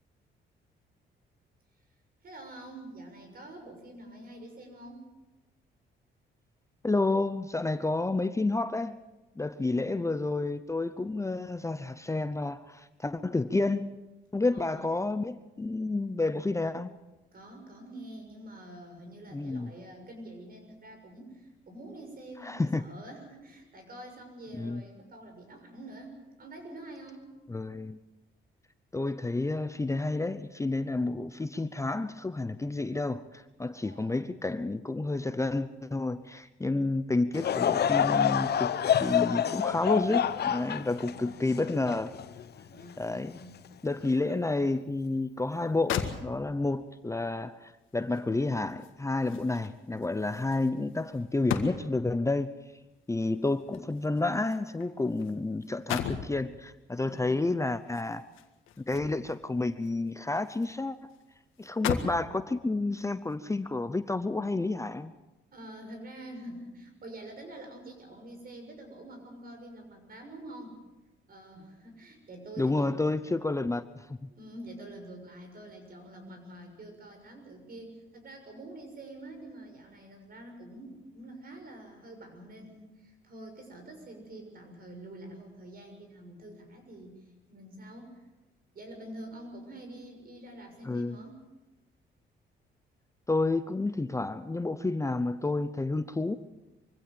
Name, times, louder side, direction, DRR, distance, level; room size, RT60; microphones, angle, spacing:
voice 1, 2.2-5.1 9.6-10.0 14.5-15.0 17.3-27.2 33.8-34.4 41.0-41.7 42.6-43.0 43.4-43.5 49.3-49.5 56.9-57.4 65.5-70.7 71.3-73.0 74.3-88.3 88.7-91.4, right 1 dB, 50° right, 4 dB, 6.6 m, -46 dB
voice 2, 6.8-9.0 9.4-13.9 14.3-16.9 19.3-19.7 22.4-22.8 24.6-24.8 27.5-28.0 28.9-42.2 43.0-43.3 43.8-52.5 53.1-58.2 58.8-61.0 61.6-65.1 72.6-74.3 90.8-91.2 93.3-96.4, left 2 dB, 15° left, 12 dB, 0.8 m, -30 dB
Laughter / Crowd, 37.3-42.8 43.4-43.5 44.3-44.5, left 8 dB, 55° left, 1.0 m, -28 dB
sound 1, 45.5-45.6 45.9-46.7 48.1-52.1 53.2-55.4 55.6-56.4 57.9-59.4 59.8-60.8 61.1-61.2 61.6-62.3 63.0-63.2, left 9 dB, 85° left, 1.7 m, -37 dB
23.5 x 16.0 x 7.7 m, 1.1 s
cardioid pair, 90°, 20 cm